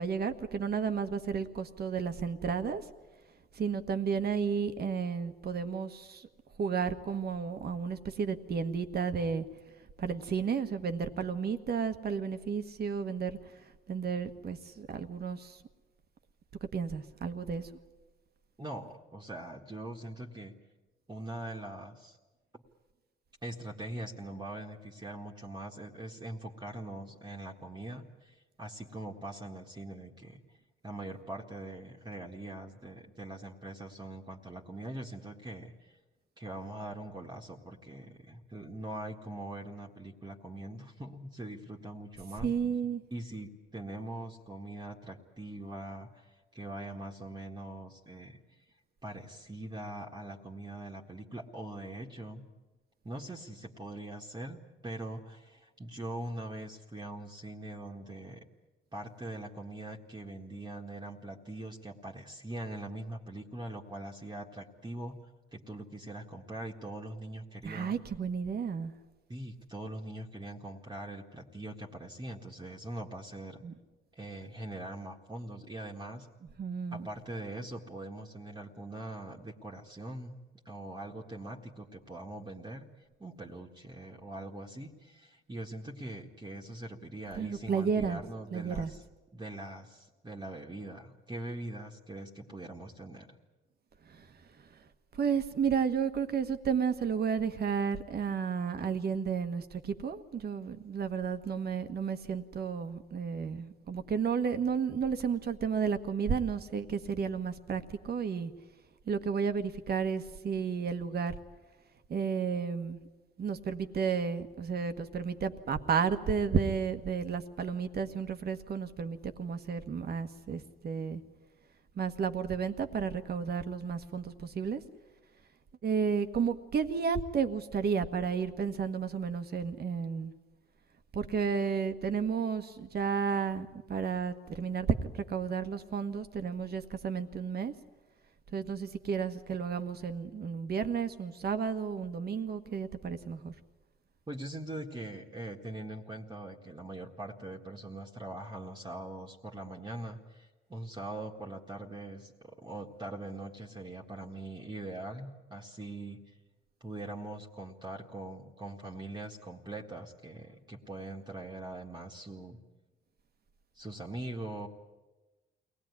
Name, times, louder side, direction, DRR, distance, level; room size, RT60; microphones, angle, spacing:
voice 1, 0.0-2.8 3.5-6.3 6.6-9.4 10.0-15.6 16.6-17.7 42.4-43.0 67.6-68.9 73.6-73.7 76.6-77.1 87.4-88.2 88.5-88.9 94.0-94.4 94.7-94.8 95.1-108.5 109.1-111.3 112.1-113.0 113.4-121.2 121.9-124.8 125.8-130.3 131.1-137.7 138.5-143.5, right 6 dB, 50° right, 9 dB, 1.5 m, -32 dB
voice 2, 18.6-20.5 21.1-22.2 22.5-22.6 23.4-30.4 30.8-36.0 36.4-42.5 43.1-48.6 49.0-52.4 53.0-58.4 58.9-67.9 69.3-73.6 74.1-76.3 76.9-89.0 89.3-93.4 144.3-156.4 156.8-162.6 163.7-164.7, right 1 dB, 20° right, -1 dB, 1.8 m, -42 dB
23.0 x 18.0 x 9.7 m, 1.2 s
cardioid pair, 90°, 20 cm